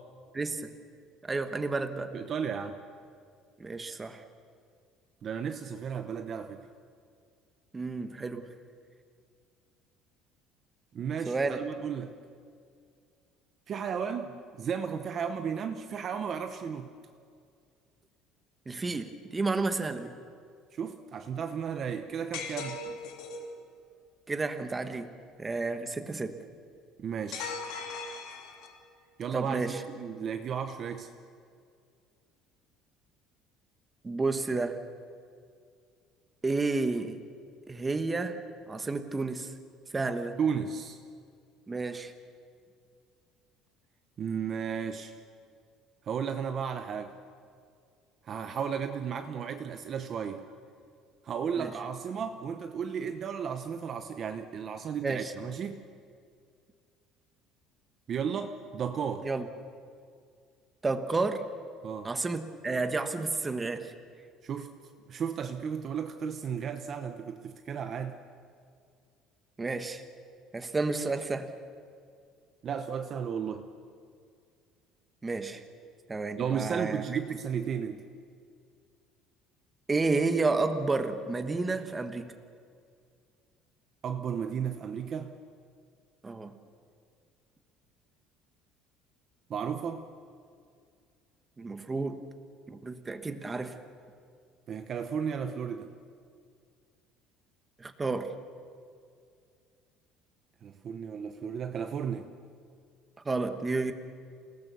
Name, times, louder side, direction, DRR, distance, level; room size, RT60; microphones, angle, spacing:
voice 1, 0.3-0.7 1.2-2.1 3.6-4.2 7.7-8.5 11.3-11.6 18.7-20.1 24.3-25.1 25.4-26.4 29.3-29.8 34.0-34.8 36.4-37.2 37.7-38.4 38.7-39.5 39.9-40.4 41.7-42.1 51.6-51.7 55.0-55.3 59.2-59.5 60.8-61.4 62.0-63.9 69.6-70.0 70.5-71.5 75.2-75.6 76.1-77.0 79.9-82.3 86.2-86.6 91.6-92.2 92.7-93.8 97.8-98.3 103.2-103.9, right 3 dB, 15° right, 8 dB, 1.2 m, -31 dB
voice 2, 2.1-2.8 5.2-6.7 10.9-12.1 13.7-16.9 20.7-22.8 27.0-27.6 29.2-31.1 40.4-41.0 44.2-45.1 46.1-47.2 48.2-50.4 51.2-55.8 58.1-59.3 61.8-62.1 64.4-64.7 65.1-68.2 72.6-73.7 76.4-78.0 84.0-85.3 89.5-90.0 94.7-95.9 100.6-102.3, right 7 dB, 30° right, 7 dB, 0.9 m, -34 dB
sound 1, 22.3-23.5 27.3-28.9, left 4 dB, 70° left, 3.2 m, -39 dB
28.0 x 18.5 x 7.0 m, 2.2 s
cardioid pair, 170°, 0 cm